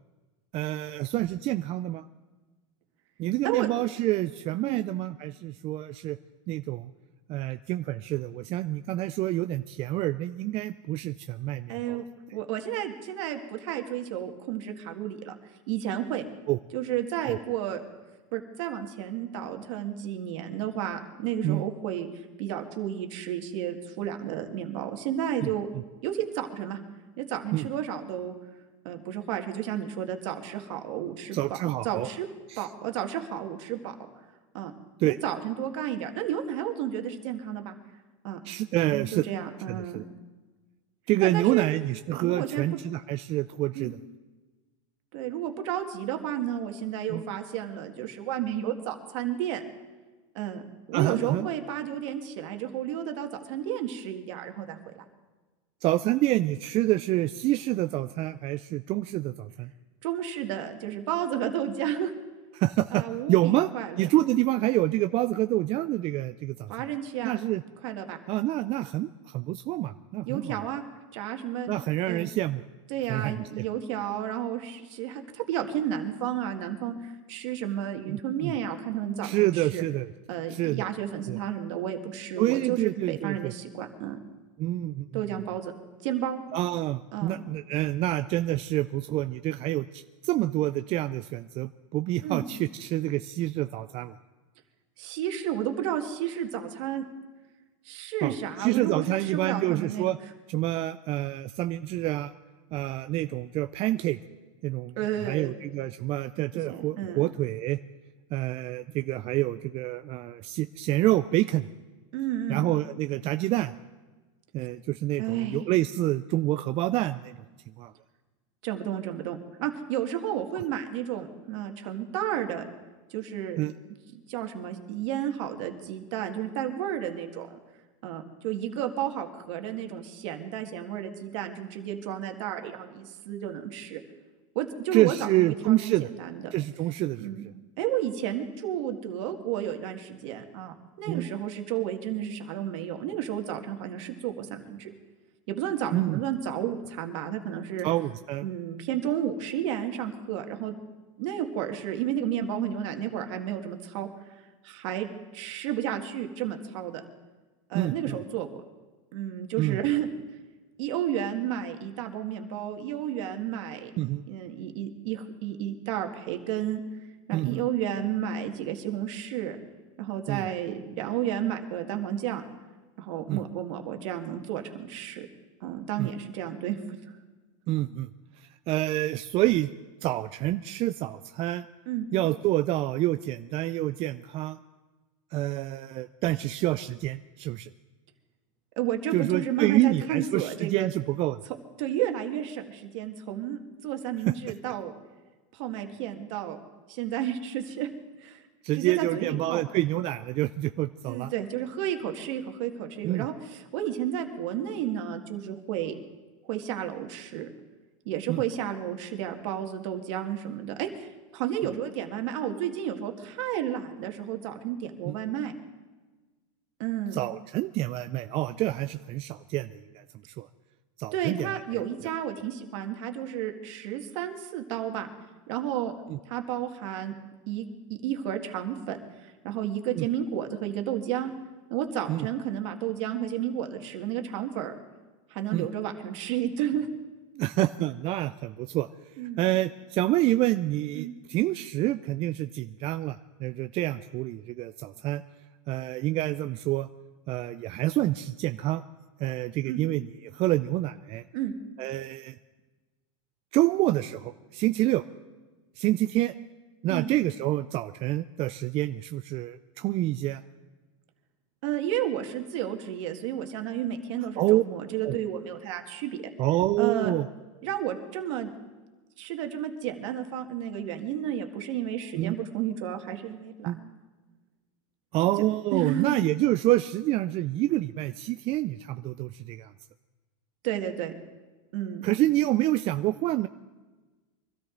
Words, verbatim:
呃，算是健康的吗？你那个面包是全麦的吗？还是说是那种呃精粉式的？我想你刚才说有点甜味儿，那应该不是全麦面包，对哎，不对？我我现在现在不太追求控制卡路里了，以前会，哦，就是再哦，过不是再往前倒腾几年的话，那个时候嗯会比较注意吃一些粗粮的面包。现在就嗯嗯尤其早晨嘛，你早晨吃嗯，多少都呃不是坏事，就像你说的，早吃好，午吃早吃饱，早吃好，饱，呃早吃好，午吃饱，嗯，你对，早晨多干一点儿。那牛奶我总觉得是健康的吧，嗯，是，呃，是的，就这样，是的，是的。嗯。这个但但是牛奶你是如喝果现在不全脂的还是脱脂的？嗯，对，如果不着急的话呢，我现在又嗯，发现了，就是外面有早餐店，嗯，我有时候啊哈啊哈。会八九点起来之后溜达到早餐店吃一点儿，然后再回来。早餐店你吃的是西式的早餐还是中式的早餐？中式的就是包子和豆浆，啊，无比有吗？快乐。你住的地方还有这个包子和豆浆的这个这个早华餐？人区啊，那是快乐吧？啊，那那很很不错嘛，那很好呀，油条啊，炸什么，那很让人呃，羡慕，很让对呀，人羡慕。油条，然后是其实还它比较偏南方啊，南方吃什么云嗯嗯，吞面呀，我看他们早上是的吃，是的呃，是的，鸭血粉丝是。汤什么的，我也不吃，我就是对对对北方人的对对，习惯，嗯，嗯嗯豆浆嗯。包子、煎包，啊，那嗯那嗯，那真的是不错，你这还有吃这么多的这样的选择，不必要嗯，去吃这个西式早餐了。西式我都不知道西式早餐是啊，啥，西式早我如果是吃不餐一般了他们那个，就是说什么呃三明治啊，呃那种叫 pancake 那种，还有呃，这个什么这不行，这火火嗯腿，呃这个还有这个呃咸咸肉 bacon，然后嗯嗯，那个炸鸡蛋，呃就是那种有哎。类似中国荷包蛋那种情况的。整不动，整不动啊！有时候我会买那种呃成袋儿的，就是嗯叫什么腌好的鸡蛋，就是带味儿的那种，呃，就一个剥好壳儿的那种咸带咸味儿的鸡蛋，就直接装在袋儿里，然后一撕就能吃。我就是我早上这是会挑这种中式的，简单的，这是中式的是不嗯，是？哎，我以前住德国有一段时间啊，那个时嗯候是周围真的是啥都没有，那个时候早晨好像是做过三明治。也不算早晨，可能嗯，算早午餐吧。他可能是，早午餐，嗯，偏中午十一点上课，然后那会儿是因为那个面包和牛奶那会儿还没有这么糙，还吃不下去这么糙的。呃，那个时候嗯嗯做过，嗯，就是嗯一欧元买一大包面包，一欧元买嗯哼嗯一一一盒一一袋儿培根，然后一欧嗯哼元买几个西红柿，然后嗯再两欧元买个蛋黄酱。然后抹嗯。吧抹吧，这样能做成吃。嗯，当年是嗯这样对付的。嗯嗯，呃，所以早晨吃早餐嗯，要做到又简单又健康，呃，但是需要时间，是不是？呃我这不就是说就是慢慢在对于你来说探索这个，时间是不够的。从对越来越省时间，从做三明治到泡麦片，到现在直接直接在直接就是面包嘴里泡。兑牛奶了就就走了。对对对，就是喝一口吃一口，喝一口吃一口。然后嗯我以前在国内呢，就是会会下楼吃，也是会嗯下楼吃点儿包子、豆浆什么的。哎，好像有时候嗯点外卖啊，我最近有时候太懒的时候，早晨点过嗯，外卖。嗯，早晨点外卖，哦，这还是很少见的，应该这么说，早对，晨点外它有卖，对，一家我挺喜欢，它就是十三四刀吧，然后嗯它包含一一一盒肠粉，然后一个煎嗯饼果子和一个豆浆。我早嗯晨可能把豆浆和煎饼果子吃了，那个肠粉儿还能留着嗯。晚上吃一顿。那很不错。嗯。呃，想问一问你嗯。平时肯定是紧张了，那就这样处理这个早餐，呃，应该这么说，呃，也还算是健康。呃，这个因为嗯。你喝了牛奶，嗯。呃，周末的时候，星期六、星期天，那这个嗯。时候早晨的时间你是不是充裕一些啊？嗯，因为我是自由职业，所以我相当于每天都是周哦，末，这个对于我没有太大区别。呃，哦，让我这么吃的这么简单的方那个原因呢，也不是因为时间不嗯充裕，主要还是因为懒。嗯。就 哦，那也就是说实际上是一个礼拜七天，你差不多都是这个样子。对对对，嗯。可是你有没有想过换呢？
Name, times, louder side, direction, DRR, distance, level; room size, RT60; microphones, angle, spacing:
voice 1, 0.5-2.1 3.2-6.2 6.5-6.9 7.3-12.0 16.5-16.6 17.2-17.4 21.4-21.6 25.4-25.8 27.5-27.7 31.3-32.1 32.5-32.7 35.0-35.2 38.4-39.3 39.7-40.0 41.1-44.0 47.1-47.2 50.9-51.5 55.8-59.7 62.6-63.7 64.0-66.7 67.2-67.6 68.3-70.6 71.7-72.6 73.1-73.6 78.1-78.5 79.2-80.1 80.5-80.9 81.3-81.4 82.4-83.5 84.6-85.2 86.5-94.2 98.2-98.3 98.6-100.2 100.5-102.3 102.7-104.2 104.6-107.8 108.3-111.7 112.5-113.7 114.5-117.4 117.8-117.9 123.6-123.7 134.9-136.1 136.5-137.3 141.1-141.3 145.9-146.2 147.8-148.5 157.7-158.2 159.6-159.8 164.0-164.2 167.3-167.6 170.3-170.4 173.3-173.4 176.0-176.1 177.7-178.1 178.4-179.7 180.0-181.6 182.1-184.6 185.3-187.7 189.1-191.4 198.6-201.3 203.0-203.3 208.3-208.4 215.1-215.2 217.1-220.5 221.0-221.8 226.1-226.2 230.0-230.1 232.1-232.3 235.5-235.7 237.3-238.9 239.4-245.2 245.7-246.9 247.3-248.8 249.2-250.1 250.3-251.2 251.8-252.4 253.5-255.0 255.8-256.3 256.8-260.4 264.4-264.6 265.0-265.2 266.4-267.3 272.2-272.3 273.6-273.8 275.1-279.7 282.0-283.5, right 16 dB, 35° right, 10 dB, 0.4 m, -27 dB
voice 2, 11.7-12.0 12.3-15.3 15.7-16.2 16.7-17.8 18.3-22.1 22.4-25.7 26.0-26.8 27.2-28.4 28.9-31.4 31.8-32.3 32.6-33.9 34.5-34.7 35.0-37.8 38.2-38.4 38.9-40.0 41.2-41.7 42.2-42.6 43.8-43.9 45.1-49.6 50.4-50.6 50.9-54.9 60.0-62.1 62.9-64.1 66.7-67.4 67.8-68.2 70.3-70.8 71.1-71.7 72.1-72.3 72.9-79.8 80.3-84.2 85.1-85.7 86.0-86.4 87.1-87.4 92.2-92.4 95.0-97.0 97.9-100.1 105.0-105.5 106.5-107.3 112.1-112.6 115.2-115.6 118.6-122.6 123.1-123.6 124.1-127.6 128.0-134.0 134.6-136.5 137.2-137.4 137.8-144.9 145.5-147.9 148.4-150.7 151.2-154.1 154.6-155.1 155.3-157.0 157.7-158.5 159.1-160.1 160.8-163.9 164.3-166.8 167.3-169.6 170.0-172.4 173.0-175.3 175.6-177.0 181.9-182.1 188.8-190.9 191.8-194.9 195.5-196.6 196.9-197.9 198.2-198.4 198.7-199.6 201.1-206.0 206.4-207.5 208.1-215.5 216.8-217.2 221.1-225.1 225.5-225.9 226.3-227.1 227.5-231.3 231.7-234.7 235.3-236.9 239.2-239.4 240.9-241.1 249.7-249.8 251.3-251.5 256.9-257.1 261.6-266.2 266.8-267.1 267.6-268.5 269.2-274.0 275.7-276.2 280.6-281.2 281.7-282.0, right 11 dB, 65° right, 5 dB, 1.8 m, -32 dB
24.0 x 13.5 x 3.9 m, 1.3 s
supercardioid pair, 130°, 17 cm